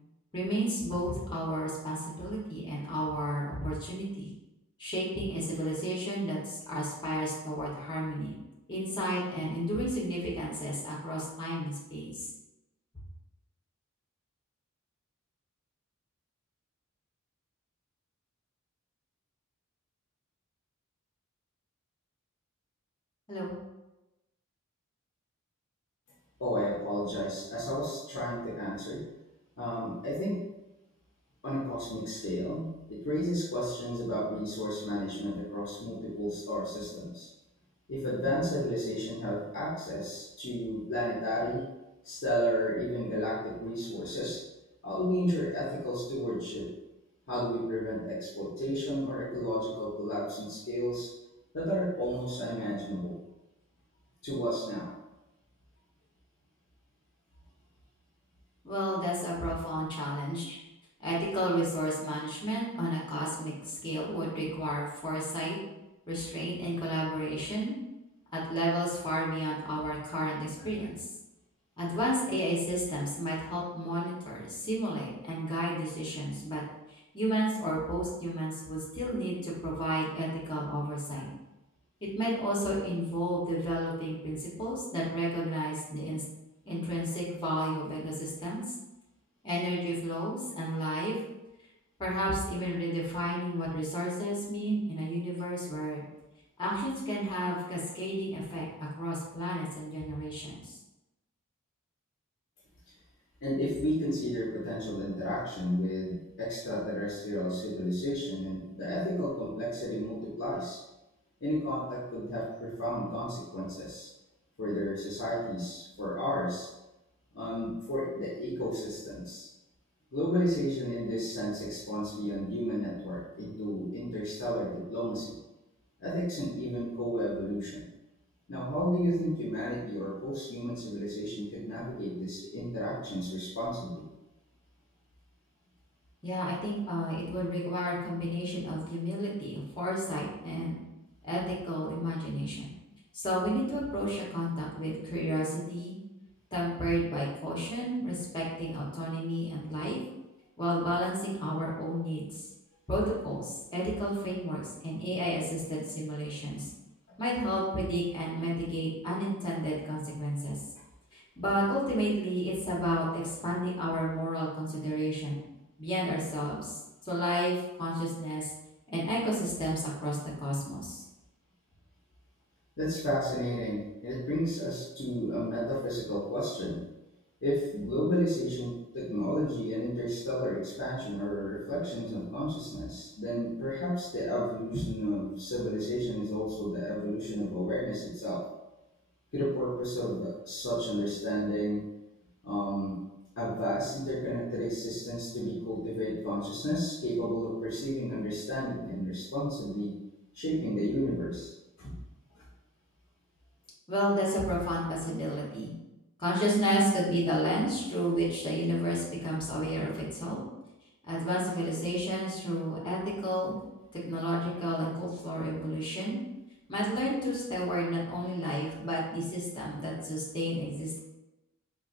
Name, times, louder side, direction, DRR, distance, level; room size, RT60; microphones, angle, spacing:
voice 1, 0.3-4.3 4.8-8.4 8.7-12.1 23.3-23.5 58.6-60.6 61.0-65.6 66.1-67.7 68.3-71.0 71.8-76.6 77.1-81.3 82.1-86.2 86.6-88.6 89.4-91.2 92.0-96.0 96.6-98.7 99.0-100.8 136.2-140.8 141.2-142.7 143.1-146.0 146.5-150.0 150.6-152.4 152.9-156.7 157.2-160.6 161.1-165.4 165.8-166.8 167.0-168.5 168.9-171.0 203.9-205.7 206.2-210.4 211.1-213.6 213.9-216.2 216.7-221.0, equal, 25° left, -5 dB, 0.9 m, -32 dB
voice 2, 26.4-29.0 29.6-30.4 31.4-37.3 37.9-41.6 42.0-44.4 44.8-46.7 47.3-51.1 51.5-53.2 54.2-54.9 103.4-110.8 111.4-114.1 114.6-116.7 117.3-119.5 120.1-125.4 126.0-127.8 128.5-134.0 172.8-176.8 177.4-188.4 189.3-191.8 192.4-192.9 193.4-199.9 200.3-201.5 201.8-201.9 202.4-202.5, equal, 60° left, -6 dB, 0.7 m, -33 dB
4.0 x 2.3 x 2.5 m, 0.97 s
head